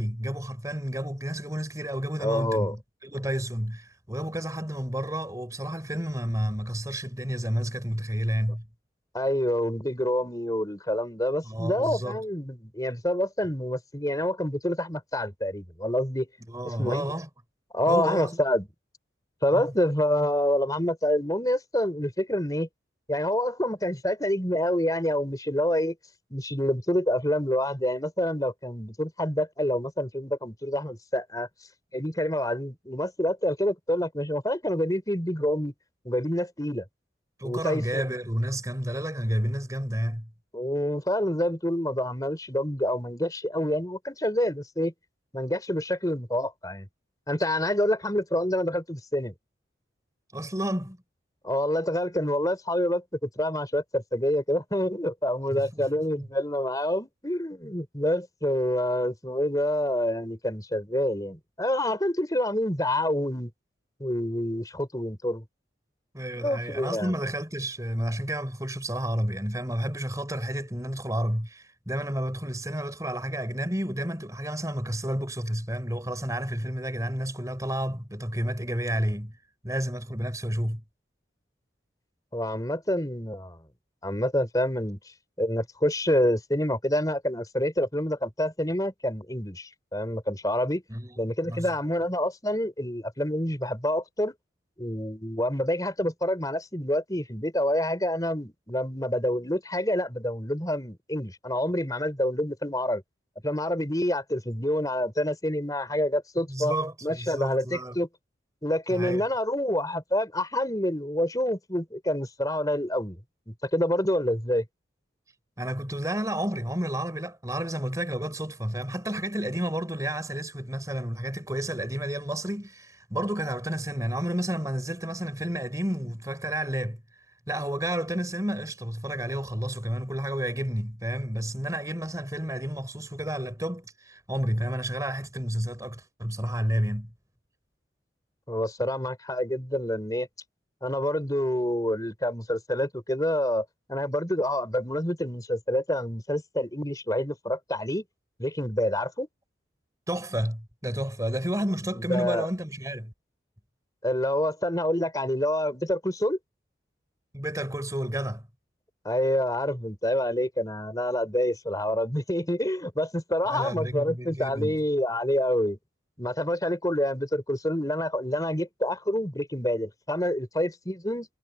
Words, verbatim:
جابوا حرفيا، جابوا ناس جابوا ناس كتير قوي، جابوا ذا ماونتن، اه. جابوا تايسون، وجابوا كذا حد من بره. وبصراحه الفيلم ما ما ما كسرش الدنيا زي ما الناس كانت متخيله يعني. ايوه، والبيج رامي والكلام ده، بس اه ده بالظبط. فاهم يعني بسبب اصلا الممثلين. يعني هو كان بطولة احمد سعد تقريبا، ولا قصدي اه اسمه ايه؟ اه اه. هو اه اه احمد صح. سعد. فبس ف ولا محمد سعد. المهم يا اسطى الفكره ان ايه، يعني هو اصلا ما كانش ساعتها نجم قوي يعني، او مش اللي هو ايه، مش اللي بطوله افلام لوحده. يعني مثلا لو كان بطوله حد اتقل، لو مثلا الفيلم ده كان بطوله احمد السقا، جايبين كريم عبد العزيز ممثل اتقل كده، كنت اقول لك ماشي. هو فعلا كانوا جايبين فيه بيج رامي، وجايبين ناس تقيله، وكرم وتايسون. جابر وناس جامده، لا لا كانوا جايبين ناس جامده يعني. وفعلا زي بتقول ما بعملش ضج، او ما نجحش قوي يعني. هو كان شغال بس ايه، ما نجحش بالشكل المتوقع يعني. انت انا عايز اقول لك حمله فرعون ده انا دخلته في السينما. اصلا. اه والله تخيل، كان والله اصحابي بس كنت رايح مع شويه سرسجيه كده فقاموا دخلوني الفيلم معاهم. بس هو اسمه ايه ده، يعني كان شغال يعني. انا عارفين طول الفيلم عاملين يزعقوا وي- وي- ويشخطوا وينطروا. ايوه ده اه في حقيقي. ايه انا يا اصلا ما عم. دخلتش، ما عشان كده ما بدخلش بصراحه عربي يعني، فاهم؟ ما بحبش اخاطر حته ان انا ادخل عربي. دايما لما بدخل السينما بدخل على حاجه اجنبي، ودايما تبقى حاجه مثلا مكسره البوكس اوفيس، فاهم؟ اللي هو خلاص انا عارف الفيلم ده يا جدعان الناس كلها طالعه بتقييمات ايجابيه عليه، لازم ادخل بنفسي واشوفه. هو عامة، عامة فاهم ان انك تخش سينما وكده. انا كان اكثرية الافلام اللي دخلتها سينما كان انجلش، فاهم، ما كانش عربي. مم. لان كده كده مثلا. عموما انا اصلا الافلام الانجليش بحبها اكتر. و- واما باجي حتى بتفرج مع نفسي دلوقتي في البيت او اي حاجه، انا لما بداونلود حاجه لا بداونلودها من انجلش. انا عمري ما عملت داونلود لفيلم عربي. افلام عربي دي على التلفزيون، على روتانا سينما، حاجه جت صدفه، بالظبط مشهد على بالظبط تيك لا. توك. لكن ان هاي. انا اروح فاهم احمل واشوف، كان الصراحه قليل قوي. انت كده برضو ولا ازاي؟ انا كنت، لا لا لا، عمري عمري العربي، لا العربي زي ما قلت لك لو جت صدفه، فاهم؟ حتى الحاجات القديمه برضو اللي هي عسل اسود مثلا، والحاجات الكويسه القديمه دي المصري برضو كانت على روتانا السينما يعني. عمري مثلا ما نزلت مثلا فيلم قديم واتفرجت عليه على اللاب، لا هو جاي على روتانا السينما قشطه بتفرج عليه واخلصه كمان وكل حاجه ويعجبني، فاهم؟ بس ان انا اجيب مثلا فيلم قديم مخصوص وكده على اللابتوب عمري، فاهم؟ انا شغال على حته المسلسلات اكتر بصراحه على اللاب يعني. هو الصراحه معاك حق جدا، لان ايه، انا برضو ال- كمسلسلات وكده. انا برضو اه بمناسبه المسلسلات، انا المسلسل الانجليش الوحيد اللي اتفرجت عليه بريكنج باد، عارفه؟ تحفه، ده تحفه، ده في واحد مشتق منه بقى لو ده انت مش عارف. اللي هو استنى اقول لك عليه، اللي هو بيتر كول سول. بيتر كول سول، جدع. ايوه عارف، انت عيب عليك. انا لا لا دايس في الحوارات دي بس لا الصراحه لا، ما بريكنج باد اتفرجتش جامد. عليه عليه قوي. ما اتفرجتش عليه كله يعني. بيتر كول سول اللي انا اللي انا جبت اخره بريكنج باد، الخمس الفايف سيزونز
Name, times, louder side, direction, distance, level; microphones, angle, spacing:
voice 1, 0.0-8.7 11.4-12.2 16.5-17.3 17.9-18.4 19.5-19.7 37.4-40.3 50.3-51.0 55.5-55.9 56.2-56.3 66.1-79.4 79.6-80.8 90.9-91.2 91.5-91.7 106.5-108.0 108.9-109.2 115.6-127.0 127.5-137.1 150.1-153.1 157.3-158.5 163.5-164.8, equal, 15° right, 7.4 m, -31 dB
voice 2, 2.2-2.7 9.1-16.3 16.6-17.1 17.7-18.7 19.4-22.7 23.1-26.0 26.3-31.5 31.9-35.7 36.0-36.8 37.4-38.2 40.5-44.9 45.3-46.9 47.3-49.3 51.4-63.5 64.0-65.4 66.4-67.1 82.3-83.6 84.0-85.0 85.4-90.8 91.2-94.3 94.8-103.0 103.4-106.8 107.0-108.1 108.6-113.2 113.5-114.6 138.5-140.3 140.8-148.0 148.4-149.3 152.0-152.5 154.0-156.4 159.0-165.8 166.2-171.3, left 1 dB, 20° left, 5.3 m, -27 dB
head